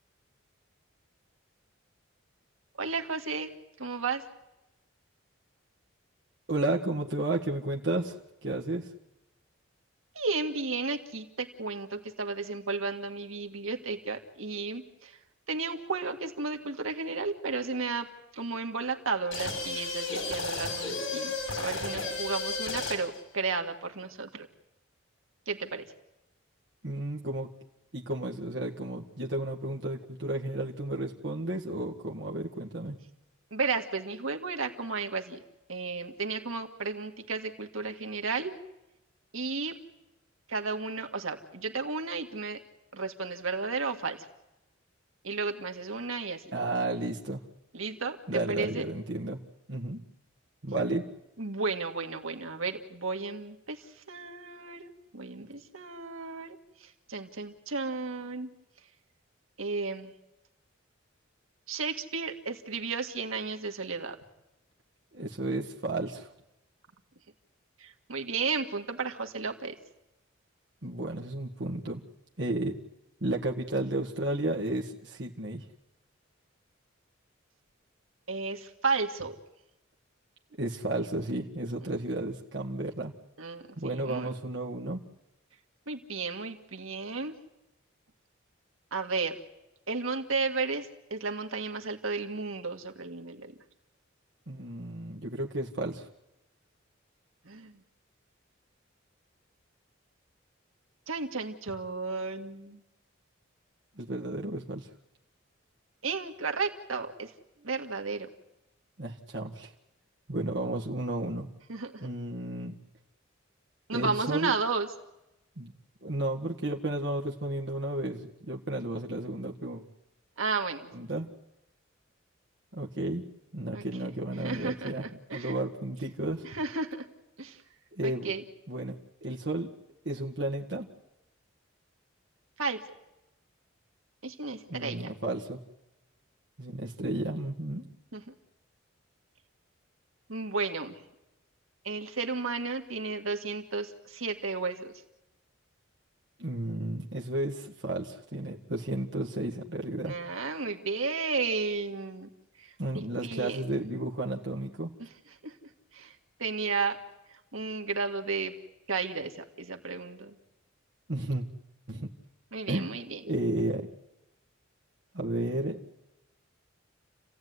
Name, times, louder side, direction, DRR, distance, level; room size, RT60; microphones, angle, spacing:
voice 1, 2.8-3.5 3.8-4.2 10.1-15.2 15.5-18.1 18.3-24.5 25.5-25.9 33.5-35.4 35.7-38.6 39.3-39.7 40.5-42.6 42.9-44.3 45.2-46.5 47.7-48.8 51.4-58.5 59.6-60.1 61.7-64.2 67.8-69.8 78.3-79.3 83.4-84.3 85.9-87.4 88.9-89.4 89.9-93.5 97.4-97.8 101.1-102.8 106.0-107.3 107.6-108.3 111.7-112.0 113.9-114.9 120.4-120.9 123.7-123.8 124.4-125.6 126.4-127.1 127.4-127.6 128.0-128.4 132.6-132.8 134.2-135.1 138.1-138.3 140.3-141.0 141.8-144.9 150.0-152.3 152.6-153.6 155.0-155.1 155.4-155.6 155.9-157.0 157.5-158.5 158.9-160.4 162.5-163.2, right 4 dB, 90° right, 4 dB, 2.0 m, -33 dB
voice 2, 6.5-8.9 26.8-27.5 27.9-33.0 46.5-47.4 48.3-49.4 49.7-50.0 50.6-51.1 65.1-66.3 70.8-72.0 72.4-72.8 73.2-75.7 80.6-83.2 83.8-85.0 94.5-96.1 104.0-104.9 107.6-107.7 109.0-109.7 110.3-111.5 112.0-112.8 113.9-114.5 115.6-115.7 116.0-119.8 120.9-121.3 122.7-123.3 123.5-125.1 125.3-126.5 128.0-128.3 128.7-129.7 130.1-130.9 134.7-135.6 136.6-137.9 146.4-150.2 152.8-154.9 161.1-161.5 161.9-162.1 162.7-162.9 163.2-163.9 165.1-166.0, right 1 dB, 60° right, -1 dB, 1.8 m, -33 dB
sound 1, 19.3-23.2, left 3 dB, 90° left, 7.0 m, -33 dB
29.5 x 16.0 x 9.6 m, 0.93 s
head